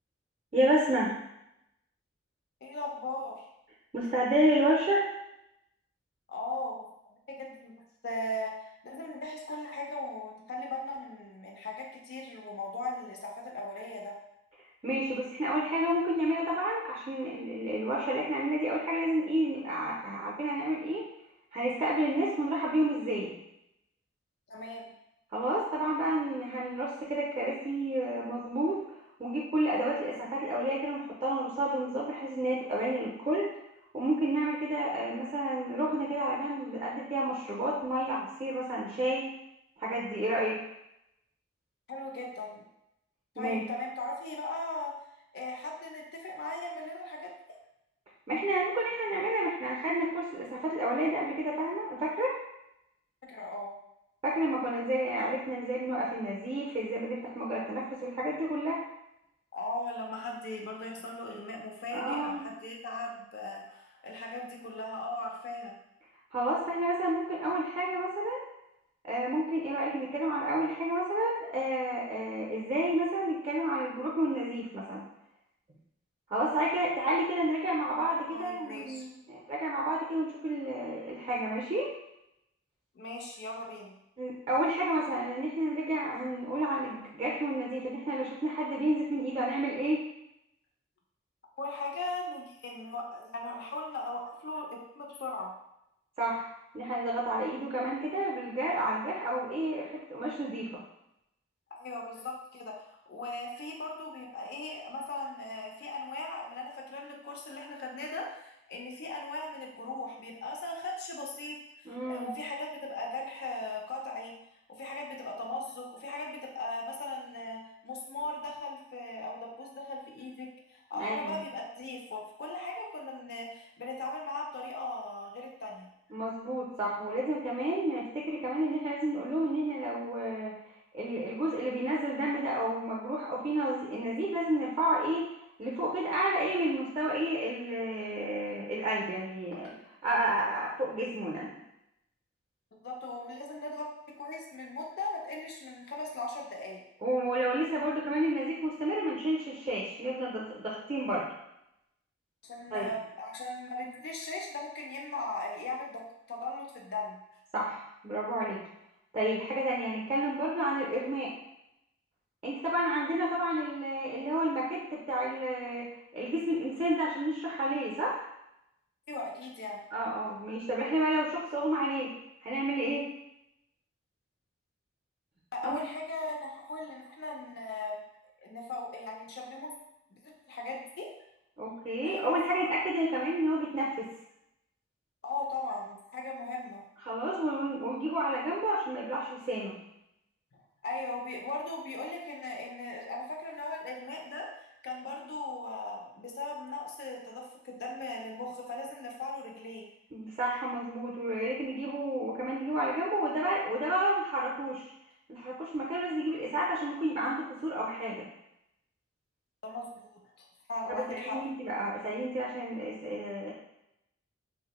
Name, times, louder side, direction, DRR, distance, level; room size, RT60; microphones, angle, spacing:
voice 1, 0.5-1.1 3.9-5.1 14.8-21.1 21.5-23.3 25.3-28.8 29.2-33.5 33.9-39.3 39.8-40.6 43.4-43.6 48.3-52.4 54.2-58.8 61.9-62.5 66.3-68.4 69.0-75.0 76.3-81.9 84.2-90.1 96.2-96.5 96.7-100.8 111.9-112.3 121.0-121.4 126.1-130.6 130.9-135.2 135.6-139.7 140.0-141.5 147.0-151.3 152.7-152.9 157.5-158.6 159.1-161.3 162.4-168.2 169.9-172.1 172.4-173.0 175.6-175.8 181.6-184.1 187.1-189.8 200.1-204.9 205.3-208.3 210.9-213.5, right 1 dB, 35° right, -4 dB, 0.4 m, -31 dB
voice 2, 2.6-3.4 6.3-7.7 8.0-14.1 24.5-24.9 41.9-42.7 43.4-44.9 45.3-47.3 53.2-53.7 59.5-65.8 78.3-79.1 83.0-83.9 91.6-95.5 101.7-114.3 114.8-125.9 142.7-143.9 144.2-146.8 152.4-157.2 169.1-169.8 175.5-178.0 178.4-179.7 180.1-181.1 182.0-182.7 185.2-186.8 190.8-194.5 194.8-199.9 209.6-211.4, left 2 dB, 60° left, 0 dB, 0.5 m, -38 dB
2.7 x 2.0 x 2.9 m, 0.80 s
head